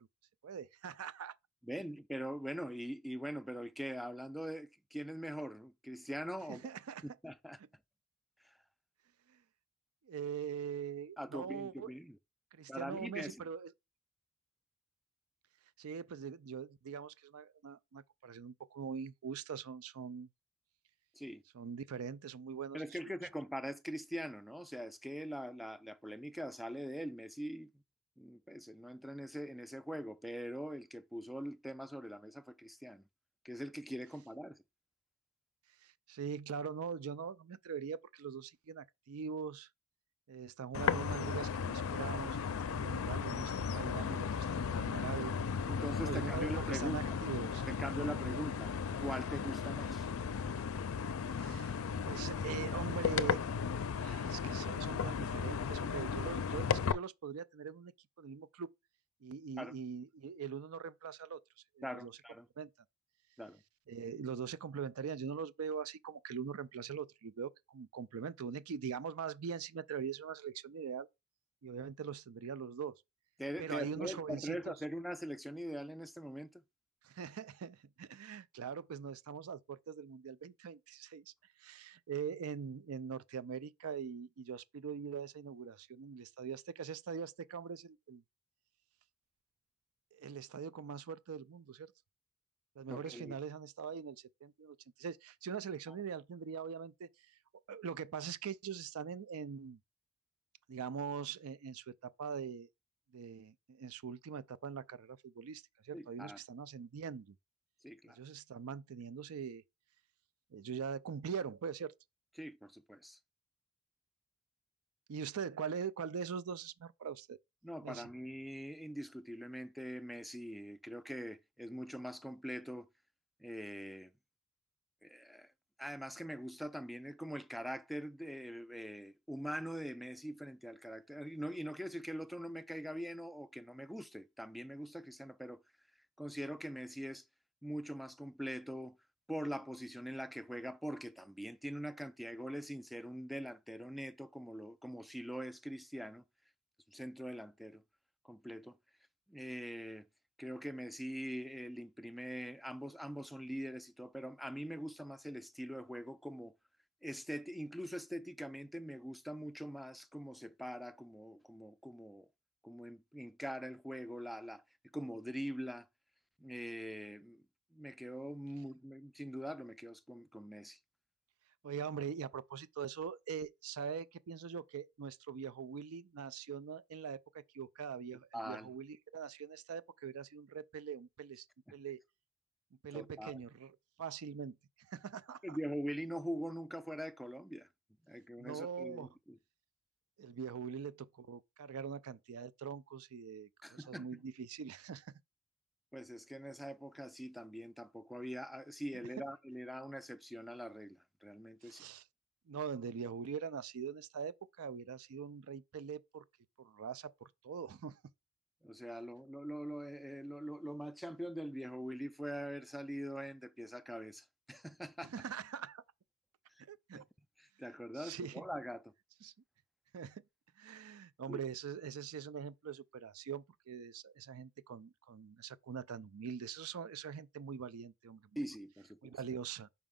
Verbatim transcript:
se puede. Ven, pero bueno, y, y bueno, pero ¿y qué? Hablando de quién es mejor, ¿Cristiano o...? eh, A tu no, opinión, ¿qué opinión? Para Cristiano o mí Messi, Messi. pero es- sí, pues de- yo digamos que es una, una- una comparación un poco injusta, son, son, Sí. son diferentes, son muy buenos Pero es en que el que se sus... compara es Cristiano, ¿no? O sea, es que la, la, la polémica sale de él. Messi, mm, pues él no entra en ese, en ese juego, pero el que puso el tema sobre la mesa fue Cristiano, que es el que quiere compararse. Sí, claro, no, yo no, no me atrevería porque los dos siguen activos, eh, están jugando unas ligas que no esperábamos en, en general, uno está en Alemania, el otro está en Portugal, Entonces pero te yo no cambio la dudo que están pregunta, te activos. cambio la pregunta, ¿cuál te gusta más? Pues, eh, hombre, es que son, son tan diferentes, hombre, yo, los- yo- es que yo los podría tener en un equipo, en el mismo club, y, Claro, y- y- y el uno no reemplaza al otro, se- los claro, dos se claro, complementan. claro. Eh, los dos se complementarían. Yo no los veo así como que el uno reemplace al otro, los veo que como complemento. Un equipo, digamos, más bien si me atrevería a hacer una selección ideal y obviamente los tendría los dos. ¿Te, Pero te hay unos atreves, te atreves a jovencitos. hacer una selección ideal en este momento? Claro, pues no estamos a las puertas del Mundial dos mil veintiséis eh, en, en Norteamérica y, y yo aspiro a ir a esa inauguración en el Estadio Azteca. Ese Estadio Azteca, hombre, es el, el- el estadio con más suerte del mundo, ¿cierto? Las Ok, mejores finales han estado ahí en el setenta y en el ochenta y seis. Si una selección ideal tendría, obviamente, lo que pasa es que ellos están en, en digamos, en, en, su etapa de, de, en su última etapa en la carrera futbolística, sí, ¿cierto? Hay unos que claro, están ascendiendo, sí, claro. ellos están manteniéndose, ellos ya cumplieron, pues, ¿cierto? Sí, por supuesto. ¿Y usted, cuál, es, cuál de esos dos es mejor para usted? No, para Messi. mí indiscutiblemente Messi, eh, creo que es mucho más completo. eh, eh, Además que me gusta también eh, como el carácter de, eh, humano de Messi frente al carácter, y no, y no quiere decir que el otro no me caiga bien o, o que no me guste, también me gusta Cristiano, pero considero que Messi es mucho más completo por la posición en la que juega, porque también tiene una cantidad de goles sin ser un delantero neto como, lo, como sí lo es Cristiano, es un centro delantero completo. Eh, Creo que Messi eh, le imprime, ambos, ambos son líderes y todo, pero a mí me gusta más el estilo de juego como estéti- incluso estéticamente me gusta mucho más cómo se para, como, como, como, como en- encara el juego, la, la, como dribla. Eh, Me quedo, mu- me- sin dudarlo, me quedo con, con Messi. Oiga, hombre, y a propósito de eso, eh, ¿sabe qué pienso yo? Que nuestro viejo Willy nació no- en la época equivocada. Viejo- el viejo Total, Willy que nació en esta época hubiera sido un repele, un pele, un pele, un pele pequeño, total. r- fácilmente. El viejo Willy no jugó nunca fuera de Colombia. Hay que con eso te- No, el viejo Willy le tocó cargar una cantidad de troncos y de cosas muy difíciles. Pues es que en esa época sí, también tampoco había, ah, sí, él era, él era una excepción a la regla, realmente sí. No, donde el viejo Willy hubiera nacido en esta época, hubiera sido un rey Pelé porque, por raza, por todo. O sea, lo, lo, lo, lo, eh, lo, lo- lo más champion del viejo Willy fue haber salido en De pies a cabeza. ¿Te acordaste? Sí. Hola, gato. Sí, Hombre, ese, ese sí es un ejemplo de superación, porque esa, esa gente con, con esa cuna tan humilde, eso son- esa gente muy valiente, hombre, muy, sí, sí, por muy supuesto. valiosa.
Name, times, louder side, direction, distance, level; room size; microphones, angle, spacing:
voice 1, 0.4-1.3 6.5-7.0 9.3-9.4 10.0-11.9 12.5-13.7 15.8-20.3 21.5-23.0 35.8-39.7 40.3-45.4 46.0-47.6 47.9-48.4 51.4-51.8 52.1-53.4 53.9-57.9 58.2-58.7 59.2-61.4 61.8-62.1 62.6-62.7 63.9-71.1 71.6-73.0 73.6-74.7 77.0-81.3 81.6-88.2 90.1-91.9 92.8-97.1 97.7-99.8 100.7-102.7 103.1-107.4 108.1-109.6 110.5-111.9 115.1-117.4 117.8-118.1 171.6-181.5 181.7-182.0 182.8-185.6 188.4-189.1 190.2-195.1 201.6-202.0 202.5-206.2 206.6-208.0 215.0-215.8 216.7-217.1 217.9-218.4 219.2-219.3 219.9-220.2 220.6-228.2 229.0-229.7, right 7 dB, 80° right, 0.4 m, -43 dB
voice 2, 1.6-6.7 7.2-7.6 8.4-8.5 11.2-12.2 12.7-13.5 21.2-21.4 22.7-27.7 28.2-33.0 33.4-34.6 45.7-47.2 47.7-50.1 59.6-59.7 61.8-62.5 63.4-63.6 73.4-76.6 92.9-93.3 95.9-96.0 105.9-106.4 107.8-108.2 112.4-113.2 117.6-122.9 123.4-124.1 125.0-125.5 125.8-135.6 136.2-137.2 137.6-139.0 139.3-146.2 146.9-147.8 148.3-148.8 149.3-150.1 150.4-156.5 157.0-162.3 162.6-164.6 164.9-165.9 166.4-167.4 167.7-170.8 178.3-178.7 181.7-181.8 182.9-183.4 185.4-187.7 188.1-189.1 193.6-194.1 195.9-201.8 208.6-215.1 217.0-217.1 217.4-218.8 221.3-221.4 228.4-229.1, equal, ahead, 0.3 m, -43 dB
sound 1, 40.7-56.9, left 6 dB, 70° left, 0.4 m, -35 dB
5.7 x 5.0 x 3.7 m
head